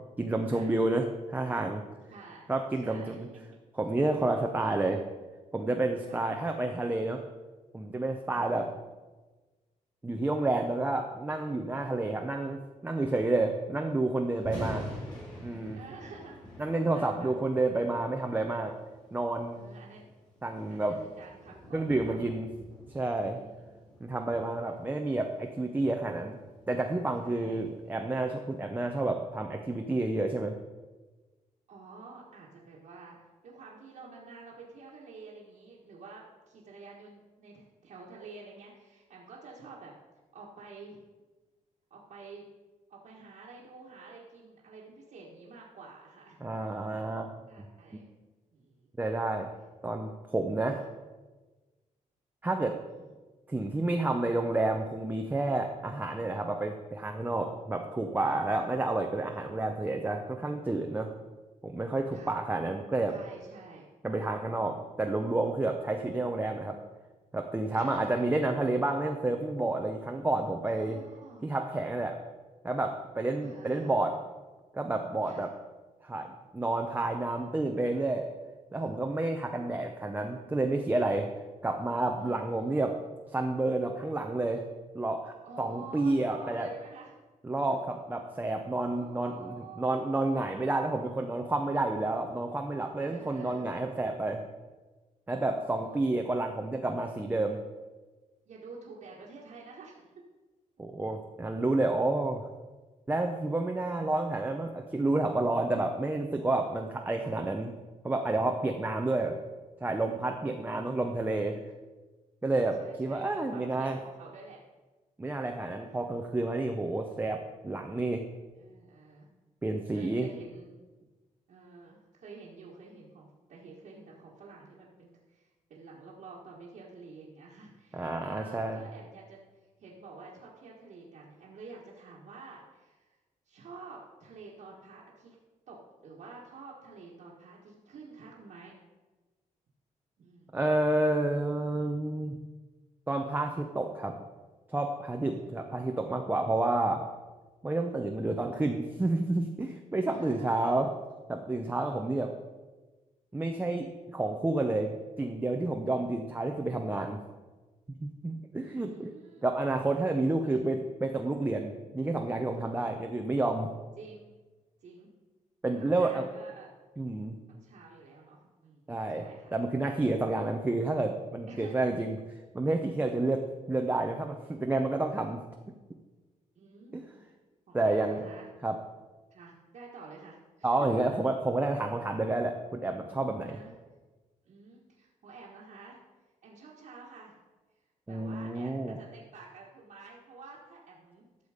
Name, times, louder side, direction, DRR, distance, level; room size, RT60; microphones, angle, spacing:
voice 1, 0.2-1.8 2.5-3.3 3.7-5.0 5.5-7.2 7.7-8.7 10.0-14.8 15.4-15.8 16.6-18.7 19.1-19.6 20.4-21.0 21.7-22.5 22.9-23.4 24.0-26.4 26.7-30.6 46.4-47.3 49.0-49.5 49.8-50.8 52.4-52.8 53.5-61.1 61.6-63.2 64.0-66.8 67.3-71.0 71.4-72.2 72.6-74.1 74.7-75.5 76.0-78.3 78.7-81.3 81.6-82.9 83.3-84.6 84.9-86.7 87.4-94.4 95.3-97.6 100.8-102.4 103.1-107.7 108.0-109.4 109.8-111.6 112.4-114.0 115.2-118.2 119.6-120.3 127.9-128.8 140.5-142.4 143.1-144.2 144.7-147.0 147.6-150.9 151.3-152.3 153.3-157.2 158.0-159.1 159.4-163.7 165.6-166.3 167.0-167.4 168.9-169.3 169.5-172.2 172.5-175.4 176.9-177.0 177.7-178.2 178.6-178.8 180.6-183.6 188.1-189.0, right 2 dB, 15° right, 3 dB, 0.7 m, -30 dB
voice 2, 2.1-2.4 2.8-3.4 6.1-6.2 8.3-8.7 14.5-14.9 15.7-16.6 16.9-17.3 19.6-20.0 20.7-22.2 23.3-24.1 24.6-24.8 27.2-27.6 31.7-33.2 33.4-39.9 40.3-41.0 41.9-42.4 42.9-46.4 47.5-48.1 48.5-48.9 50.7-50.9 52.9-53.1 62.1-62.3 63.1-63.9 67.7-68.3 70.6-71.5 73.4-74.1 75.2-75.5 76.4-76.5 82.2-82.8 85.4-87.2 88.9-90.0 93.0-93.8 95.4-96.0 98.4-100.1 112.5-114.6 115.8-116.0 116.7-117.0 118.6-119.3 119.9-120.8 121.5-133.2 133.4-135.4 135.7-138.7 140.2-140.7 145.3-145.8 150.1-150.8 158.6-159.5 160.2-160.7 164.0-164.3 164.8-165.1 165.8-166.7 167.5-169.5 171.5-172.0 176.5-177.2 177.7-178.5 179.3-180.7 183.4-183.8 184.4-186.0 186.4-187.4 188.1-191.3, right 4 dB, 65° right, -5 dB, 1.6 m, -50 dB
Thunder, 14.3-28.4, left 1 dB, 30° left, 3.6 m, -47 dB
12.5 x 6.9 x 5.0 m, 1.2 s
wide cardioid pair, 140°, 14 cm